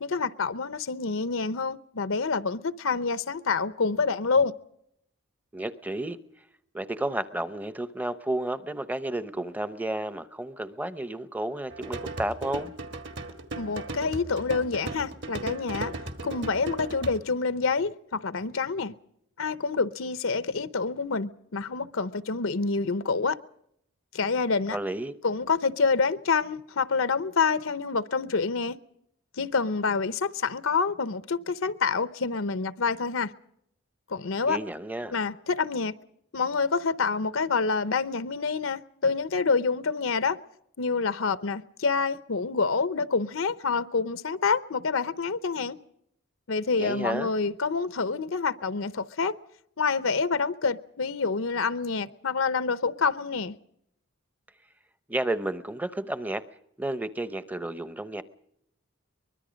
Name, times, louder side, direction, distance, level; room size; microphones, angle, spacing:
voice 1, 0.0-4.5 13.6-15.9 16.2-18.9 19.4-23.4 24.1-24.8 25.2-28.8 29.4-33.3 34.1-34.6 35.1-35.9 36.3-40.4 40.8-45.8 46.5-49.4 49.8-53.5, left 4 dB, 70° left, 0.7 m, -27 dB
voice 2, 5.5-6.2 6.7-12.7 24.7-25.2 34.5-35.1 46.8-47.3 55.1-56.4 56.8-58.2, right 1 dB, 10° right, 0.8 m, -31 dB
sound 1, 11.7-17.2, right 2 dB, 55° right, 2.1 m, -37 dB
24.0 x 21.5 x 5.2 m
head